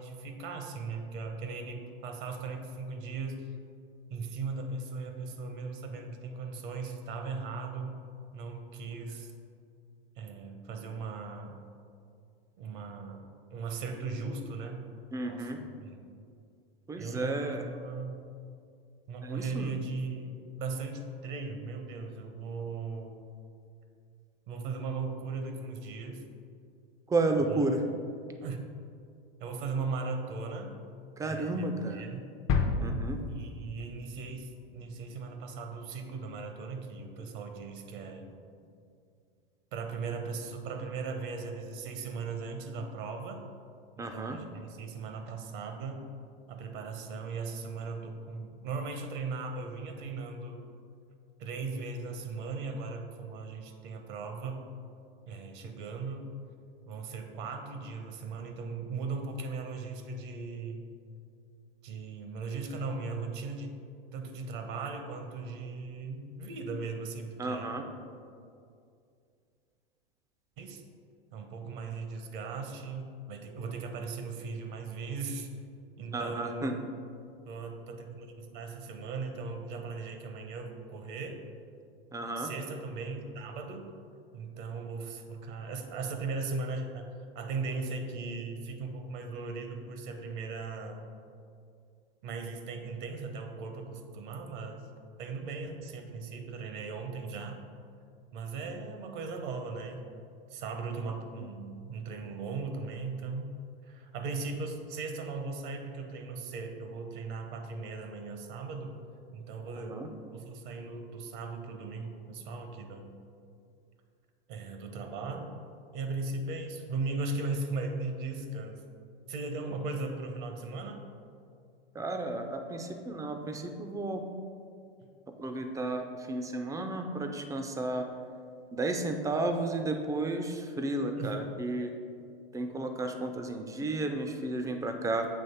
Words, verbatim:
de ficar assim, né? Porque que nem ele passar os quarenta e cinco dias em cima da pessoa e a pessoa, mesmo sabendo que tem condições, estava errado, não quis é, fazer uma, uma, um acerto justo, né? Nossa, Uhum. Pois eu é, uma é isso. correria de bastante treino, meu Deus, eu vou, vou fazer uma loucura daqui uns dias. Qual é a loucura? Eu vou fazer uma maratona, é, Caramba, cara. fevereiro, Uhum. e iniciei, iniciei semana passada o ciclo da maratona, que o pessoal diz que é para a primeira pessoa, para a primeira vez é dezesseis semanas antes da prova. Então eu já Aham. iniciei semana passada a preparação e essa semana eu tô com. Normalmente eu treinava, eu vinha treinando três vezes na semana e agora, como a gente tem a prova é, chegando, vão ser quatro dias na semana, então muda um pouquinho a minha logística de, de minha logística não, minha rotina de tanto de trabalho quanto de vida mesmo, assim, porque Aham. é isso. É um pouco mais de desgaste, vai ter, eu vou ter que aparecer no físio mais vezes, então Aham. tô, tô tentando ajustar essa semana, então já planejei que amanhã eu vou correr. Aham. Sexta também, sábado. Então, vou focar. Essa, essa primeira semana, a, a tendência é que fique um pouco mais dolorido por ser a primeira mais inten- intensa, até o corpo acostumar, mas tá indo bem assim a princípio. Treinei ontem já, mas é uma coisa nova, né? Sábado eu tenho uma- um, um treino longo também, então. A princípio, sexta eu não vou sair porque eu treino cedo, eu vou treinar às quatro e meia da manhã sábado, então eu vou, Aham. vou só sair no- do sábado pro domingo com o pessoal aqui do, é, do trabalho. E a princípio é isso. Domingo acho que vai ser mais de descanso. Você já tem alguma coisa pro final de semana? Cara, a princípio não. A princípio eu vou aproveitar o fim de semana para descansar dez centavos e depois frila, cara, que tem que colocar as contas em dia. Minhas filhas vêm para cá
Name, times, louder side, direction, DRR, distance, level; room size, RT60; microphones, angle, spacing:
voice 1, 0.0-3.5 4.1-8.0 8.3-9.3 10.2-11.6 12.6-13.2 13.5-14.9 15.2-16.1 16.9-18.2 19.1-23.2 24.5-26.2 27.4-27.6 28.4-28.7 29.4-30.7 31.2-32.3 33.3-38.3 39.7-43.4 44.0-46.0 46.5-50.6 51.4-54.6 55.3-56.3 56.9-60.8 61.8-63.8 64.1-67.7 70.6-70.8 71.3-75.5 76.0-76.9 77.5-81.4 82.4-83.8 84.3-91.1 92.2-94.9 95.2-97.6 98.3-100.1 100.5-103.5 103.8-109.0 109.3-110.0 110.3-113.1 114.5-115.5 115.9-118.8 119.3-121.0 131.2-131.4, right 4 dB, 60° right, 5 dB, 0.8 m, -38 dB
voice 2, 15.1-15.6 16.9-17.6 19.2-19.8 27.1-27.8 31.2-32.0 32.8-33.2 44.0-44.4 67.4-67.9 76.1-76.8 82.1-82.5 109.8-110.1 121.9-124.2 125.4-128.1 128.7-131.9 132.5-135.3, right 2 dB, 10° right, 5 dB, 0.4 m, -32 dB
sound 1, 32.5-34.3 34.6-34.7, left 4 dB, 40° left, 0.6 m, -31 dB
7.3 x 3.1 x 4.2 m, 2.4 s
hypercardioid pair, 95°, 29 cm